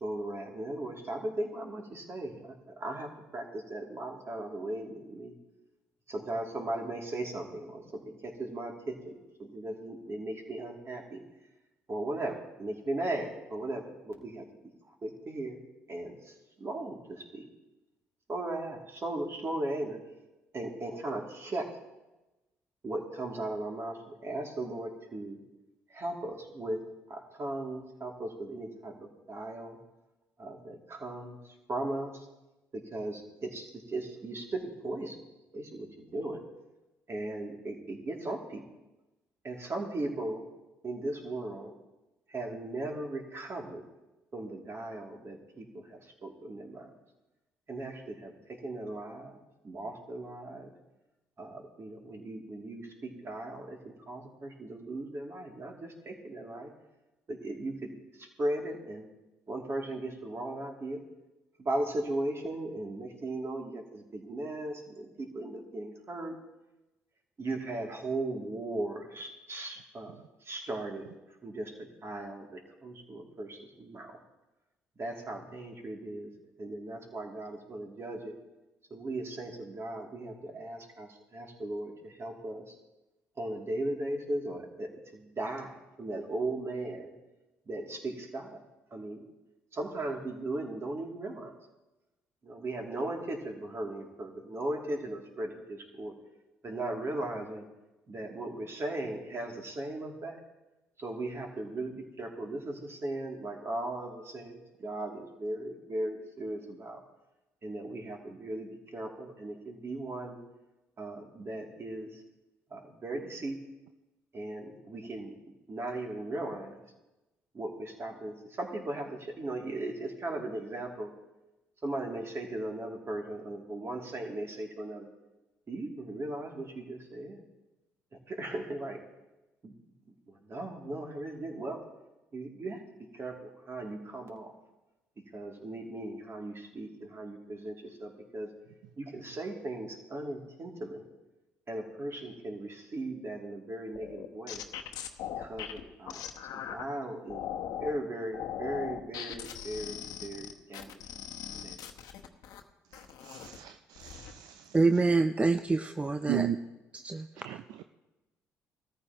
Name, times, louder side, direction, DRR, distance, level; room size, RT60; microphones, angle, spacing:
voice 1, 0.0-5.3 6.1-11.2 11.9-14.4 14.9-15.6 15.9-17.5 18.3-20.0 20.5-21.7 22.8-25.4 25.9-29.8 30.4-31.4 31.7-32.3 32.7-35.2 35.5-36.4 37.1-38.6 39.4-40.5 40.8-41.7 42.3-43.8 44.3-46.9 47.7-49.4 49.6-50.7 51.4-56.7 57.3-57.9 58.2-59.1 59.5-61.0 61.6-66.4 67.4-71.1 71.4-74.2 75.0-76.3 76.6-78.3 78.9-82.7 83.4-87.1 87.7-88.6 88.9-89.2 89.7-91.5 92.4-96.2 96.6-97.7 98.1-100.4 101.0-107.0 107.6-110.4 111.0-112.2 112.7-113.6 114.3-115.3 115.7-116.8 117.5-121.1 121.8-125.1 125.7-127.4 128.3-129.0 129.6-129.7 130.3-131.8 132.3-132.8 133.1-134.5 135.3-138.5 139.0-141.0 141.7-144.6 145.4-147.4 147.8-151.0 151.5-151.8, right 2 dB, 40° right, 1 dB, 2.7 m, -37 dB
sound 1, 143.9-146.8 147.3-148.0 148.3-152.6 152.9-153.6 154.0-154.3, left 10 dB, 70° left, 0.9 m, -40 dB
voice 2, 153.2-154.8 156.3-156.6 157.4-157.8, right 11 dB, 70° right, 9 dB, 0.5 m, -35 dB
voice 3, 154.7-156.5 157.0-157.3, right 3 dB, 20° right, 9 dB, 0.6 m, -26 dB
18.0 x 14.0 x 3.0 m, 1.0 s
hypercardioid pair, 50°, 7 cm